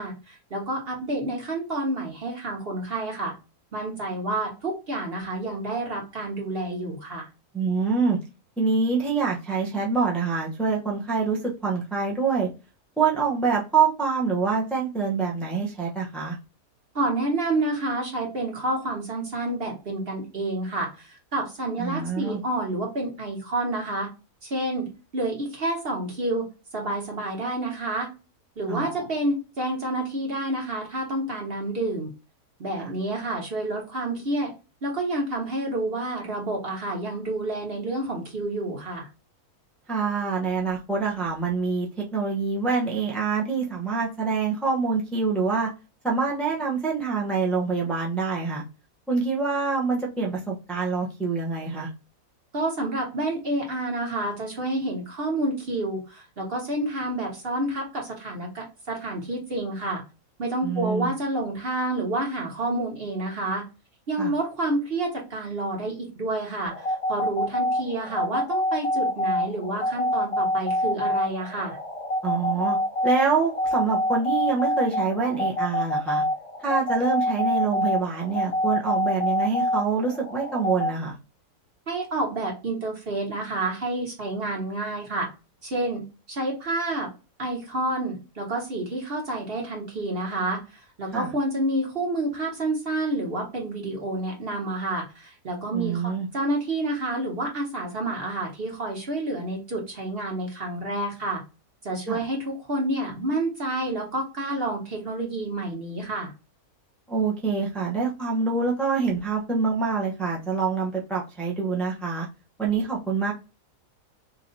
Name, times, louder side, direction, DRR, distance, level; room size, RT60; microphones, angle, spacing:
voice 1, 0.0-3.3 3.7-7.3 16.9-24.1 24.4-24.9 25.1-26.5 26.7-28.1 28.6-32.1 32.6-34.5 34.8-39.1 52.5-60.0 60.4-63.6 64.1-71.8 81.9-85.3 85.6-87.1 87.4-101.4 101.8-106.3, right 2 dB, 40° right, 0 dB, 1.3 m, -29 dB
voice 2, 7.5-8.2 8.6-12.5 13.0-16.4 21.8-22.4 28.7-28.9 32.8-32.9 39.9-45.7 46.0-48.6 49.1-51.9 60.6-61.1 64.2-64.3 72.2-72.8 73.0-76.2 76.6-81.2 91.1-91.3 95.7-96.3 102.1-102.2 107.1-112.3 112.6-113.3, right 4 dB, ahead, -4 dB, 0.6 m, -26 dB
sound 1, 66.7-80.9, left 1 dB, 50° left, 0.4 m, -26 dB
3.0 x 2.9 x 3.9 m, 0.30 s
omnidirectional pair, 1.7 m